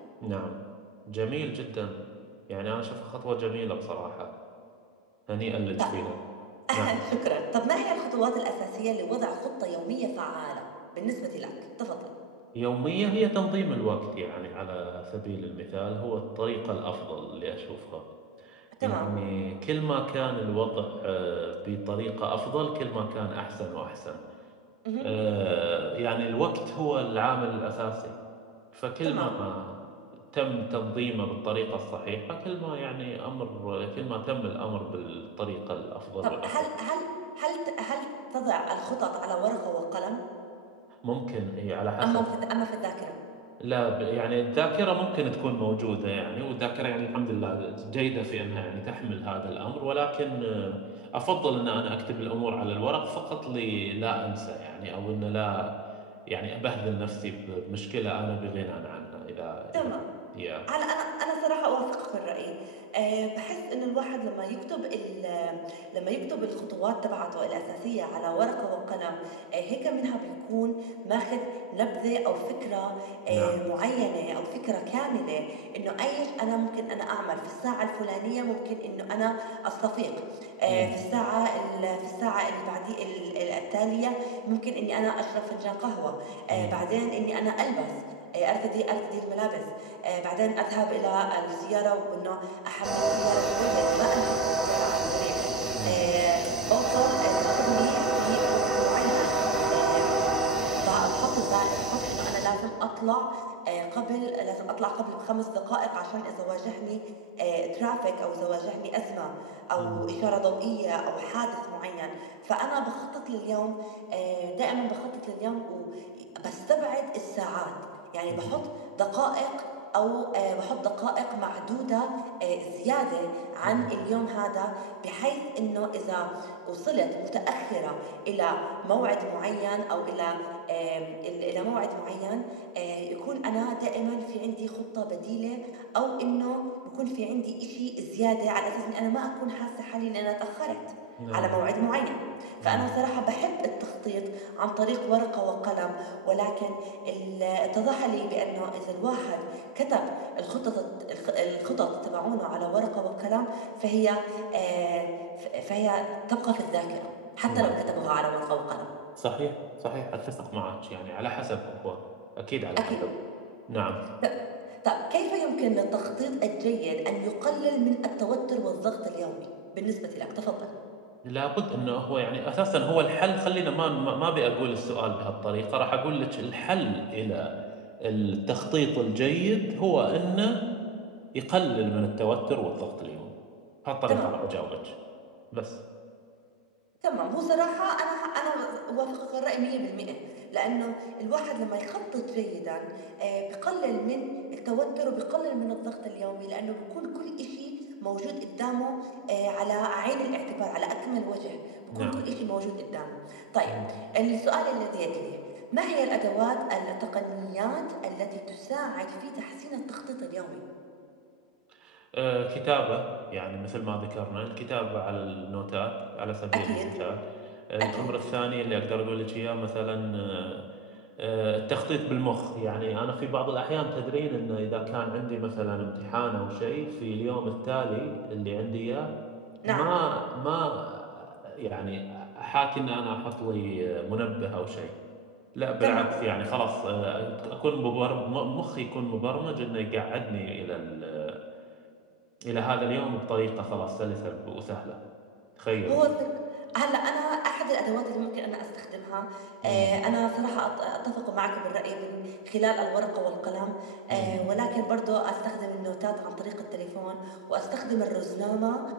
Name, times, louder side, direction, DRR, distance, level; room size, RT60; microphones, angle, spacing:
voice 1, 0.2-0.6 1.1-1.9 2.5-4.3 5.3-6.1 6.7-6.9 12.5-18.0 18.5-24.2 25.0-28.1 28.7-29.8 30.3-36.4 41.0-42.2 43.6-50.8 51.1-55.7 56.3-59.8 60.3-60.6 73.3-73.6 80.7-80.9 86.5-86.7 95.8-96.0 109.8-110.0 123.6-123.8 141.2-141.5 142.6-142.8 157.5-157.7 159.2-159.6 159.8-162.0 162.4-163.1 163.7-164.0 171.2-177.6 178.0-180.6 181.3-183.3 183.8-184.2 184.5-184.9 185.5-185.8 201.9-202.2 203.7-203.8 211.8-213.1 213.3-217.2 217.7-220.6 221.2-229.1 229.7-234.9 235.5-241.4 242.4-245.0 245.6-246.0 249.6-250.0 254.1-254.3, right 5 dB, 30° right, 6 dB, 1.1 m, -30 dB
voice 2, 6.7-10.6 10.9-11.5 11.8-12.0 18.8-19.1 24.8-25.1 29.0-29.3 36.4-37.0 37.4-38.1 38.3-40.2 42.0-43.2 59.7-60.0 60.7-80.1 80.4-87.9 88.3-96.4 96.6-100.2 100.8-107.0 107.4-117.7 118.1-119.5 119.9-122.1 122.4-128.6 128.8-130.4 130.7-136.6 136.9-140.8 141.3-143.5 143.8-156.0 156.3-157.0 157.4-158.9 162.9-163.0 164.7-169.5 169.7-170.7 184.1-184.3 187.0-190.2 190.5-197.7 198.0-199.0 199.3-205.4 205.7-210.6 216.7-216.9 218.0-218.1 229.6-229.9 235.8-236.1 245.9-246.3 246.5-258.9, right 7 dB, 80° right, 4 dB, 2.1 m, -29 dB
sound 1, 92.8-102.5, right 3 dB, 15° right, 2.5 m, -27 dB
22.5 x 21.0 x 2.4 m, 2.7 s
supercardioid pair, 135°, 4 cm